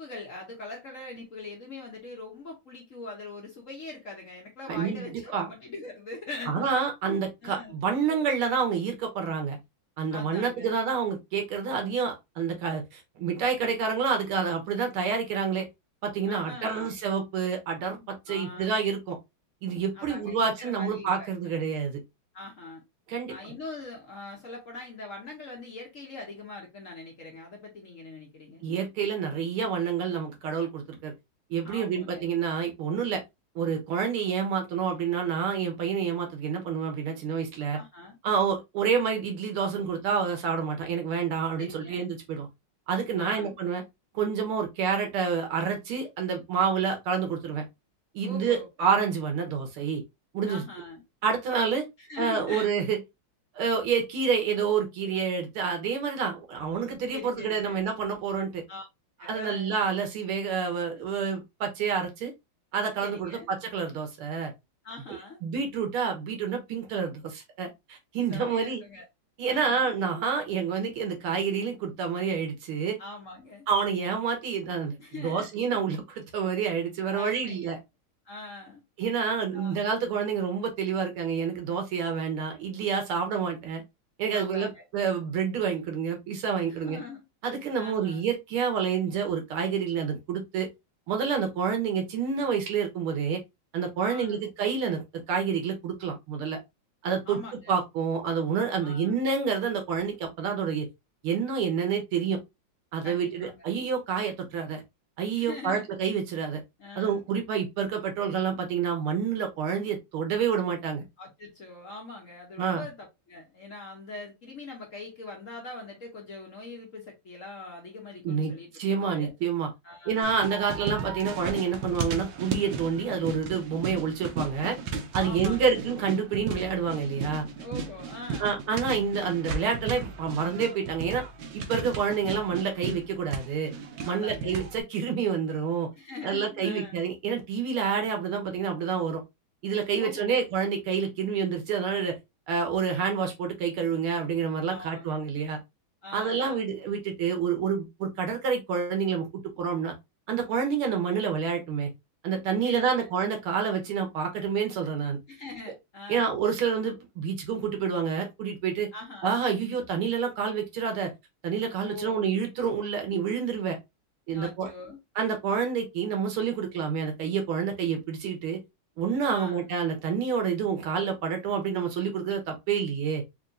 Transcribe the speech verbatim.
இனிப்புகள் அது colour colour இனிப்புகள் எதுவுமே வந்துட்டு ரொம்ப புளிக்கும். அதுல ஒரு சுவையே இருக்காதுங்க. எனக்கெல்லாம் வாயில வச்சு கண்டிப்பா. கொமட்டிட்டு வருது. ஆனா, அந்த க ம். வண்ணங்கள்ல தான் அவங்க ஈர்க்கப்படுறாங்க. அந்த வண்ணத்துக்கு அதாங்க. தான் தான் அவங்க கேட்கறது. அதையும் அந்த க மிட்டாய் கடைக்காரங்களும் அதுக்கு அத அப்படிதான் தயாரிக்கிறாங்களே! பார்த்தீங்கன்னா, அடர் ஆ. சிவப்பு, அடர் பச்சை ஆ. இப்படிதான் இருக்கும். இது எப்படி அதான் கெடைக்கிற உருவாச்சுன்னு மாரி நம்மளும் இல்ல. பார்க்கறது கிடையாது. ஆஹா. அ கண்டிப்பா. இன்னும் அ சொல்லப்போனா இந்த வண்ணங்கள் வந்து இயற்கையிலேயே அதிகமா இருக்குன்னு நான் நெனைக்கிறேங்க. அத பத்தி நீங்க என்ன நெனைக்கிறீங்க? இயற்கையில நெறைய வண்ணங்கள் நமக்கு கடவுள் குடுத்துருக்காரு. எப்படி அப்படின்னு ஆமாங்க. பார்த்தீங்கன்னா, இப்போ ஒண்ணும் இல்ல. ஒரு குழந்தைய ஏமாத்தணும் அப்படின்னா, நான் என் பையன ஏமாத்துறதுக்கு என்ன பண்ணுவேன் அப்படின்னா, சின்ன வயசுல, ஆஹா. ஆ ஒ ஒரே மாரி இட்லி, தோசைன்னு குடுத்தா அவன் சாப்பிட மாட்டான். எனக்கு வேண்டாம் அப்படின்னு சரிங்க. சொல்லிட்டு எழுந்திரிச்சு போயிடுவான். அதுக்கு நான் என்ன ஆ. பண்ணுவேன், கொஞ்சமா ஒரு கேரட்ட அரைச்சு அந்த மாவுல கலந்து குடுத்துருவேன். இது ஓஹோ! ஆரஞ்சு வண்ண தோசை. ஆஹா. முடிஞ்சிருச்சு. அடுத்த நாளு அ ஒரு அ எ கீரை ஏதோ ஒரு கீரைய எடுத்து அதே மாரி தான். அவனுக்கு தெரிய சரி, போறது கிடையாது. சரிங்க. நம்ம என்ன பண்ண போறோன்ட்டு. ஆ. அத அதான். நல்லா அலசி வேக வ வ பச்சையா அரைச்சு, அத கலந்து சரிங்க. குடுத்தா பச்சை கலர் தோசை. ஆஹா. பீட்ரூட்டா பீட்ரூட்னா பிங்க் கலர் தோசை. இந்த செமையா மாரி இருக்குங்க. ஆ. ஏன்னா, நான் என் குழந்தைக்கு அந்த காய்கறிகளையும் குடுத்த மாரி ஆயிடுச்சு. ஆமாங்க. அவன ஏமாத்தி நான் தோசையும் நான் உள்ள குடுத்த மாரி ஆயிடுச்சு. வேற வழி இல்ல. அருமைங்க. ஆ. ஏன்னா, ஆ. இந்த காலத்து குழந்தைங்க ரொம்ப தெளிவா இருக்காங்க. எனக்கு தோசையா வேண்டாம். இட்லியா சாப்பிட மாட்டேன். எனக்கு அதுக்கு பதிலா அதாங்க. அ பிரெட் வாங்கி குடுங்க, பீஸா வாங்கி குடுங்க. அதுக்கு நம்ம ஒரு ஆஹா. இயற்கையா விளைஞ்ச ஒரு காய்கறிகள அதுக்கு குடுத்து, முதல்ல அந்த குழந்தைங்க சின்ன வயசுலயே இருக்கும்போதே, அந்த ஆ. குழந்தைங்களுக்கு கையில அந்த காய்கறிகள குடுக்கலாம் முதல்ல. அத தொட்டு ஆமாங்க. பார்க்கும். அத உணர் அந்த ஆ. என்னங்கிறது அந்த குழந்தைக்கு அப்பதான் அதோட எ எண்ணம் என்னன்னே தெரியும். அத விட்டுட்டு, கண்டிப்பாங்க. "ஐய்யயோ! காய தொட்டுறாத. ஐய்யயோ! பழத்தில கை வச்சுறாத." ஆ. அதுவும் குறிப்பா இப்ப இருக்க பெற்றோர்கள்லாம் பார்த்தீங்கன்னா, மண்ணுல குழந்தைய தொடவே விடமாட்டாங்க. அச்சச்சோ! ஆமாங்க. அது ஆ, ரொம்ப தப்புங்க. ஏன்னா, அந்த கிருமி நம்ம கைக்கு வந்தா தான் வந்துட்டு கொஞ்சம் நோய் எதிர்ப்பு சக்தியெல்லாம் அதிகமதிக்கும்னு சொல்லிட்டு நிச்சயமா, இருக்காங்க. நிச்சயமா. ஆ. ஏன்னா, அந்த காலத்துலலாம் பார்த்தீங்கன்னா, குழந்தைங்க என்ன பண்ணுவாங்கன்னா, குழிய தோண்டி அதில ஒரு இது பொம்மைய ஒளிச்சு வைப்பாங்க. அது எங்க ஆமாங்க. இருக்குன்னு கண்டுபிடின்னு விளையாடுவாங்க இல்லையா? ஓஹோ! ஆ. ஆ ஆனா இந்த அந்த விளையாட்டெல்லாம் இப்ப மறந்தே போயிட்டாங்க. ஏன்னா, இப்ப இருக்க குழந்தைங்கலாம் மண்ல கை வைக்கக்கூடாது. மண்ல அதாங்க. கை வச்சா கிருமி வந்துரும். அதெல்லாம் கை ஆ. வைக்காதீங்க. ஏன்னா டிவில ஆடே அப்படிதான் பார்த்தீங்கன்னா, அப்படிதான் வரும். இதில கை ஓஹோ! வச்சோனே குழந்தைக்கு கையில கிருமி வந்துருச்சு. அதனால அ ஒரு ஹேண்ட் வாஷ் போட்டு கை கழுவுங்க அப்படிங்கிற மாரிலாம் ஆ. காட்டுவாங்க இல்லையா? ஆ. அதெல்லாம் விடு விட்டுட்டு ஒரு ஒரு ஒரு கடற்கரைக்கு குழந்தைங்கள நம்ம கூட்டு போறோம்னா, அந்த குழந்தைங்க அந்த மண்ணுல விளையாடட்டுமே! அந்த தண்ணீல தான் சரிங்க. அந்த குழந்தை கால வச்சு நான் பார்க்கட்டுமேன்னு சொல்றேன் நான். ஆ. ஏன்னா, ஒரு சிலர் வந்து பீச்சுக்கும் கூட்டு போயிடுவாங்க. கூட்டிட்டு போயிட்டு, ஆஹா. "ஆஹா! ஐய்யய்யோ! தண்ணீலலாம் கால் வச்சிராத. தண்ணீல கால் ஓ! வச்சனா உன்ன இழுத்துரும் உள்ள. நீ விழுந்துருவ." இந்த கொ அச்சோ! அந்த குழந்தைக்கு நம்ம சொல்லிக் குடுக்கலாமே! அந்த கைய குழந்தை கைய பிடிச்சுக்கிட்டு, "ஒண்ணும் ஆ. ஆக மாட்டா. அந்த தண்ணியோட இது உன் கால்ல படட்டும்." அப்படின்னு நம்ம சொல்லிக் குடுக்குறது தப்பே இல்லையே!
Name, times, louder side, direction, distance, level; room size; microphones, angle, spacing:
voice 1, 0.0-6.8 7.4-7.7 10.1-10.8 16.3-17.0 18.0-18.8 19.9-21.7 22.3-22.8 23.3-28.6 31.6-32.2 37.7-38.2 41.6-42.0 43.2-43.5 48.2-48.7 50.5-51.0 52.0-52.7 57.1-57.8 58.7-58.8 59.2-59.8 63.0-63.5 64.8-65.4 68.3-69.0 69.5-69.9 73.0-73.7 75.0-75.8 77.1-77.7 78.2-78.8 79.5-79.8 84.3-84.8 86.7-87.2 87.8-88.2 94.0-94.4 97.3-97.7 98.8-99.2 103.0-103.7 105.4-105.9 106.8-107.2 111.2-118.7 119.0-119.3 119.8-120.3 125.1-125.8 127.6-128.6 134.0-134.6 135.9-137.0 139.9-140.5 144.6-145.2 146.0-146.6 152.6-153.1 155.3-156.4 158.9-159.4 161.8-162.3 164.3-165.0 169.3-169.7, left 3 dB, 50° left, 1.0 m, -42 dB
voice 2, 4.7-5.5 6.5-9.6 10.0-15.7 16.0-19.2 19.6-22.0 23.1-23.5 28.6-31.1 31.5-33.2 33.6-37.8 38.2-42.5 42.9-43.8 44.1-47.7 48.1-50.0 50.3-50.6 51.2-51.9 52.2-53.0 53.6-58.6 59.2-62.3 62.7-64.5 65.1-68.8 69.4-73.0 73.7-76.0 76.3-77.8 79.0-83.8 84.2-87.0 87.4-90.7 91.1-93.4 93.7-95.0 95.3-96.6 97.0-97.4 97.7-100.9 101.2-102.4 102.9-104.8 105.2-106.6 107.0-111.0 112.6-112.9 118.2-118.5 118.8-119.7 120.1-124.8 125.1-127.4 128.4-131.2 131.5-133.7 134.0-135.9 136.2-139.2 139.6-142.2 142.5-145.6 146.1-149.3 149.6-149.9 150.3-151.9 152.2-155.2 156.1-158.9 159.2-161.1 161.4-163.8 164.3-164.7 165.2-168.6 169.0-173.2, right 6 dB, 85° right, 1.9 m, -28 dB
sound 1, 120.2-134.8, right 5 dB, 70° right, 1.2 m, -35 dB
4.5 x 2.8 x 2.5 m
omnidirectional pair, 2.3 m